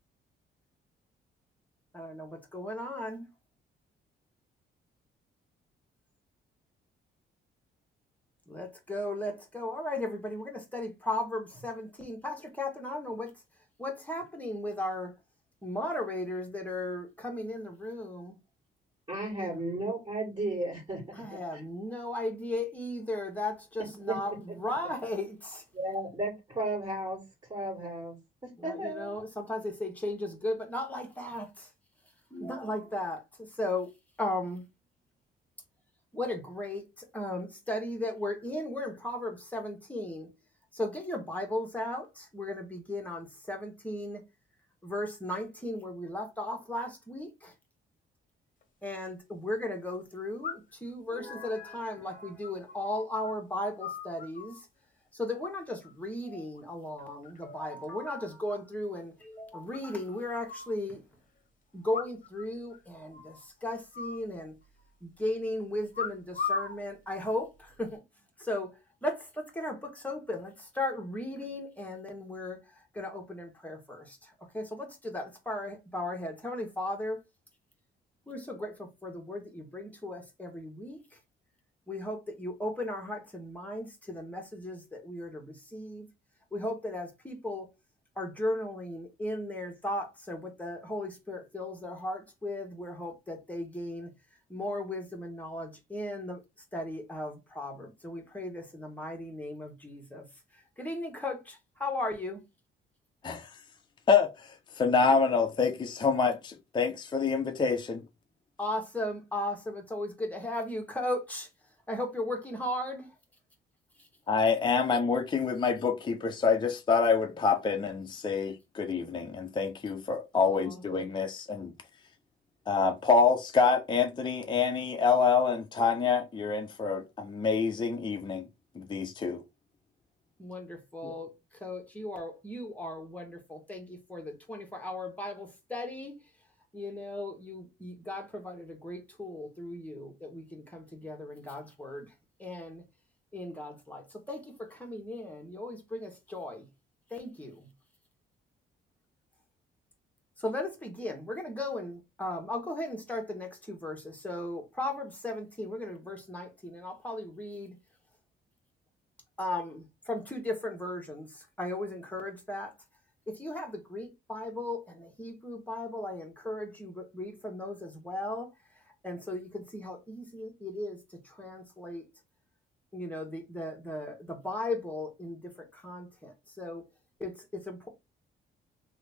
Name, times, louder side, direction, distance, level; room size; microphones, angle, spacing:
voice 1, 1.9-3.3 8.5-13.4 13.8-15.1 15.6-18.4 19.4-19.6 21.1-25.6 28.6-31.7 32.3-33.9 34.2-34.6 36.1-40.3 40.7-44.2 44.8-47.5 48.8-54.7 55.1-61.0 61.7-64.5 65.0-68.0 68.4-68.7 69.0-77.2 78.3-81.2 81.9-86.1 86.5-87.7 88.2-94.1 94.5-96.4 96.7-100.2 100.5-102.4 108.6-111.5 111.9-113.1 114.0-114.1 120.3-120.8 130.4-136.2 136.7-142.1 142.4-142.8 143.3-146.7 147.1-147.7 150.4-157.8 159.4-162.7 163.3-172.0 172.9-176.9 177.2-177.9, left 1 dB, 10° left, 1.4 m, -36 dB
voice 2, 19.1-21.4 24.1-24.2 25.7-27.2 27.5-29.1, right 2 dB, 20° right, 2.0 m, -34 dB
sound 1, 48.6-48.7 50.4-50.9 51.3-53.3 53.6-54.6 55.4-55.9 56.2-56.6 57.0-57.6 57.8-57.9 58.2-58.3 58.5-58.6 58.9-59.0 59.7-60.8 61.8-62.5 62.7-62.8 63.1-63.5 63.9-64.9 65.9-66.8 67.5-67.9, left 5 dB, 40° left, 1.0 m, -38 dB
voice 3, 104.1-104.5 104.8-108.0 114.3-121.7 122.7-128.5 128.8-129.4 131.0-131.1, left 5 dB, 25° left, 0.5 m, -27 dB
3.1 x 2.6 x 3.3 m
cardioid pair, 90°, 20 cm